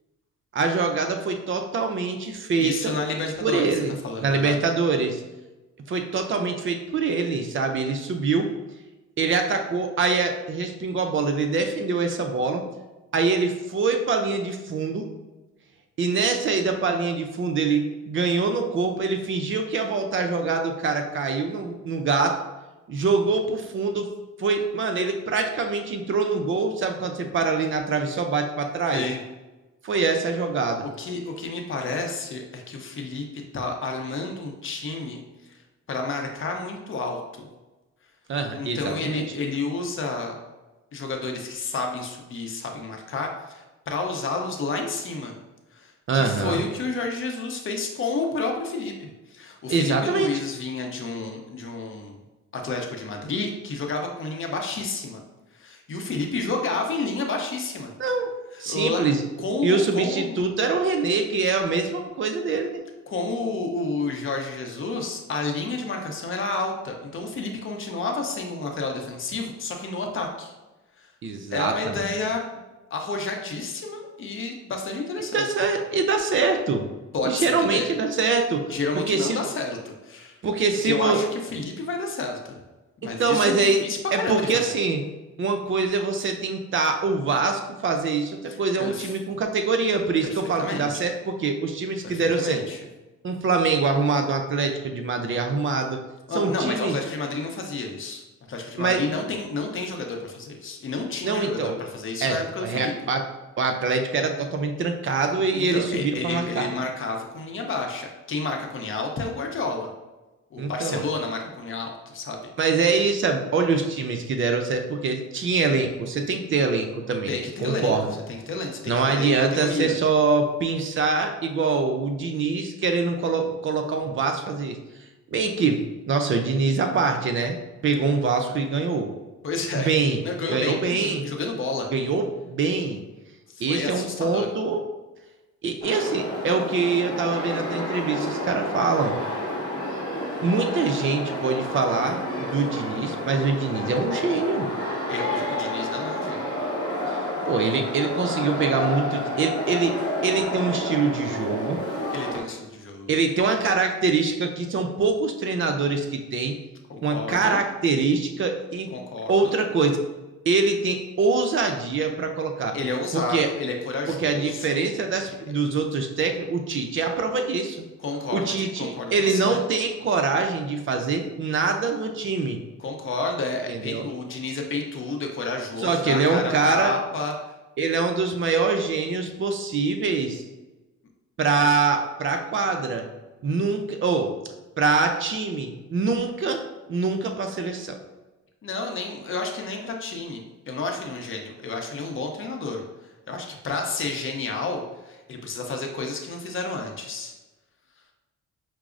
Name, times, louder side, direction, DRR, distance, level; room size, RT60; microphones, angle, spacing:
voice 1, 0.5-2.9 3.4-5.2 5.9-8.5 9.2-12.6 13.1-15.1 16.0-22.4 22.9-24.1 24.4-29.0 29.8-30.8 38.3-39.2 46.1-46.6 49.7-50.3 58.0-58.3 58.6-59.2 59.6-62.8 71.2-72.1 75.3-76.9 77.2-78.7 79.1-79.5 80.4-81.2 83.2-83.8 84.1-85.0 85.4-92.6 93.2-96.0 96.3-97.0 98.8-99.0 101.2-101.7 102.2-103.3 103.6-106.7 110.6-111.0 112.6-117.3 117.6-118.2 118.9-124.8 125.3-127.6 127.8-129.1 129.7-130.2 130.5-131.3 131.9-133.0 133.6-134.8 135.6-139.2 140.4-144.7 147.1-151.8 153.1-156.6 157.0-158.9 159.3-160.0 160.5-162.8 163.1-163.5 164.1-167.8 168.3-172.6 173.7-174.0 175.8-176.9 177.8-180.4 181.4-183.1 183.4-184.3 184.8-187.9, right 4 dB, 40° right, 5 dB, 0.4 m, -24 dB
voice 2, 2.6-3.6 4.0-4.6 28.9-29.2 31.0-35.2 35.5-35.6 35.9-37.5 38.5-40.4 40.9-45.3 45.7-52.1 52.5-55.2 55.5-57.9 58.7-59.0 59.4-60.4 63.1-70.5 71.0-71.1 71.5-72.6 72.9-75.5 77.1-77.9 78.7-80.4 80.8-82.6 83.0-84.8 88.5-89.1 90.3-90.9 92.0-92.8 96.3-98.2 98.5-102.9 105.5-109.9 110.5-112.5 117.3-118.0 118.3-119.9 129.4-130.0 130.2-131.9 133.5-134.5 145.1-146.6 152.1-153.2 156.9-157.6 158.9-159.5 162.7-164.9 168.0-169.6 172.8-177.3 181.6-181.7 183.6-183.7 188.6-192.8 193.3-197.3, left 3 dB, 45° left, 3 dB, 0.6 m, -30 dB
sound 1, 135.8-152.4, left 1 dB, 15° left, 0.9 m, -29 dB
5.8 x 2.0 x 2.4 m, 1.1 s
cardioid pair, 90°, 30 cm